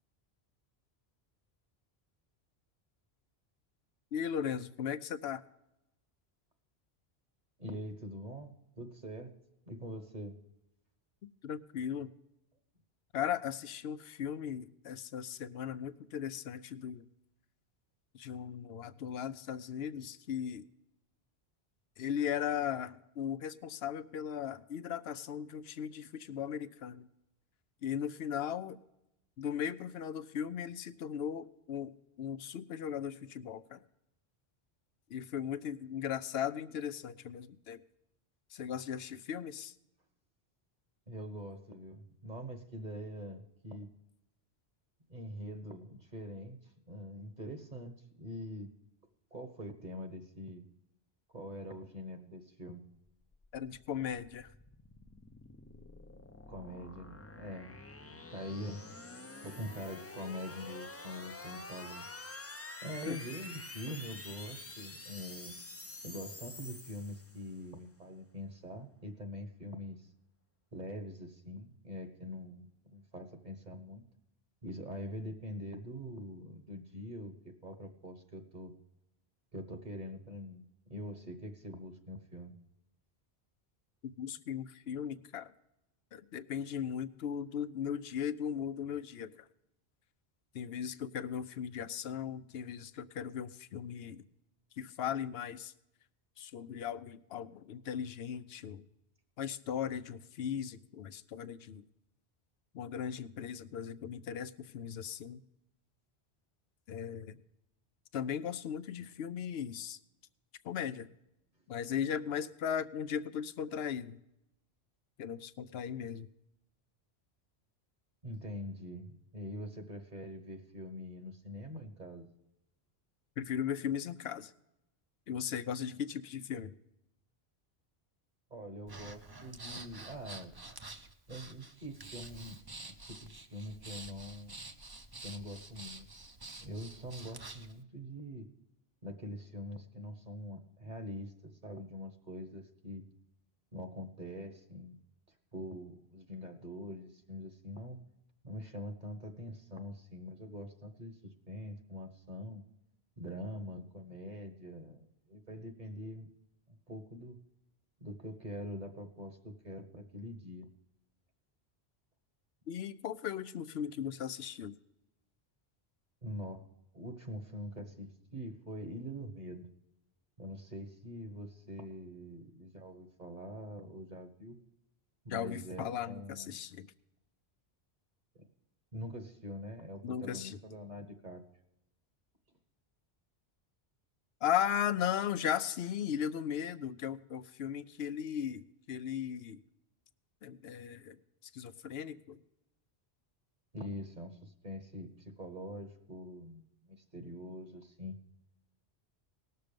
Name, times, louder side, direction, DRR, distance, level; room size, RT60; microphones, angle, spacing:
voice 1, 4.1-5.4 11.4-12.1 13.1-17.0 18.1-20.7 22.0-27.1 27.8-28.8 29.4-33.8 35.1-37.8 38.5-39.7 53.5-54.5 63.1-63.2 84.0-85.5 86.1-89.3 90.5-94.2 94.8-95.7 96.4-98.8 99.4-101.8 102.7-105.4 106.9-107.4 108.1-110.0 110.6-111.1 111.7-114.2 115.2-116.3 123.4-124.5 125.3-126.7 162.7-164.8 175.3-176.9 180.0-180.6 184.4-189.6 190.4-191.2 191.5-192.4, left 9 dB, 75° left, 14 dB, 0.9 m, -37 dB
voice 2, 7.6-9.3 9.7-10.4 41.1-43.9 45.1-48.7 49.3-50.6 51.3-52.8 56.5-57.8 58.3-58.8 59.4-62.1 62.8-65.5 66.0-70.1 70.7-74.0 74.6-78.7 79.5-82.5 118.2-122.3 128.5-130.5 131.3-132.6 132.9-134.6 135.2-136.1 136.6-138.5 139.0-143.0 143.7-145.0 145.5-148.0 148.4-152.6 153.2-156.3 156.7-157.4 158.0-160.7 166.2-166.7 166.9-169.7 170.4-174.6 175.2-176.6 178.3-178.4 178.9-181.4 193.7-198.2, equal, 45° right, 6 dB, 1.2 m, -44 dB
sound 1, 53.1-67.6, left 2 dB, 20° left, 0.5 m, -48 dB
Breathing, 128.9-137.7, right 2 dB, 25° right, 0.6 m, -49 dB
18.5 x 6.7 x 5.1 m, 0.88 s
omnidirectional pair, 1.1 m